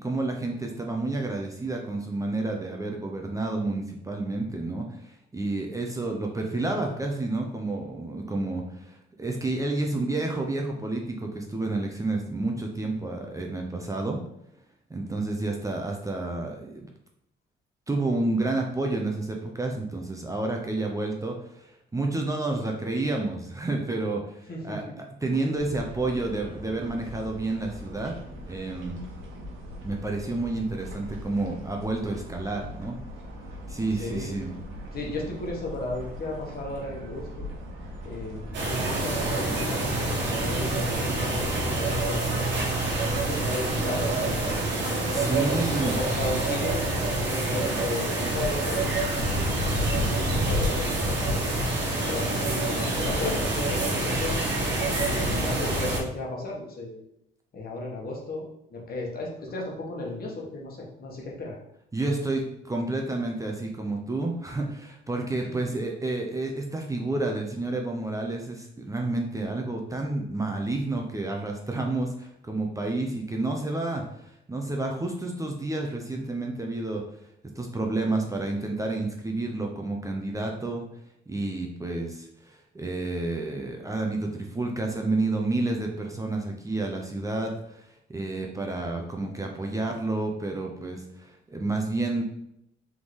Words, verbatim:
cómo la gente estaba muy agradecida con su manera de haber gobernado municipalmente, ¿no? Y eso lo perfilaba casi, ¿no? Como, como es que él es un viejo, viejo político que estuvo en elecciones mucho tiempo en el pasado, entonces ya hasta, hasta tuvo un gran apoyo en esas épocas, entonces ahora que ella ha vuelto, muchos no nos la creíamos, pero a, teniendo ese apoyo de, de haber manejado bien la ciudad, eh, me pareció muy interesante cómo ha vuelto a escalar, ¿no? Sí, sí, sí. Sí, sí, yo estoy curioso para ver qué va a pasar ahora en el Cusco. Eh... ¿Qué va a pasar? No sé. Ahora en agosto, estoy hasta un poco nervioso porque no sé, no sé qué esperar. Yo estoy completamente así como tú, porque pues eh, eh, esta figura del señor Evo Morales es realmente algo tan maligno que arrastramos como país y que no se va, no se va. Justo estos días recientemente ha habido estos problemas para intentar inscribirlo como candidato y pues... Eh, han habido trifulcas, han venido miles de personas aquí a la ciudad eh, para como que apoyarlo, pero pues eh, más bien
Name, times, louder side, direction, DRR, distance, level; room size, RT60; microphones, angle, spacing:
voice 1, 0.0-14.2 14.9-16.9 17.9-28.1 28.5-29.0 29.8-33.0 33.7-34.5 45.1-46.0 61.9-62.4 62.7-77.0 77.6-80.9 81.3-92.2, right 2 dB, 15° right, 1 dB, 0.6 m, -30 dB
voice 2, 24.5-24.9 33.9-34.3 34.9-37.4 38.0-38.6 38.9-42.4 43.1-44.5 45.0-46.8 47.3-51.6 52.0-54.5 55.0-57.0 57.5-61.5, left 2 dB, 50° left, -2 dB, 1.4 m, -35 dB
sound 1, 25.5-44.5, equal, 85° right, 1.1 m, -41 dB
sound 2, 38.5-56.0, right 2 dB, 65° right, 1.3 m, -27 dB
3.7 x 3.7 x 3.2 m, 0.78 s
cardioid pair, 90°, 20 cm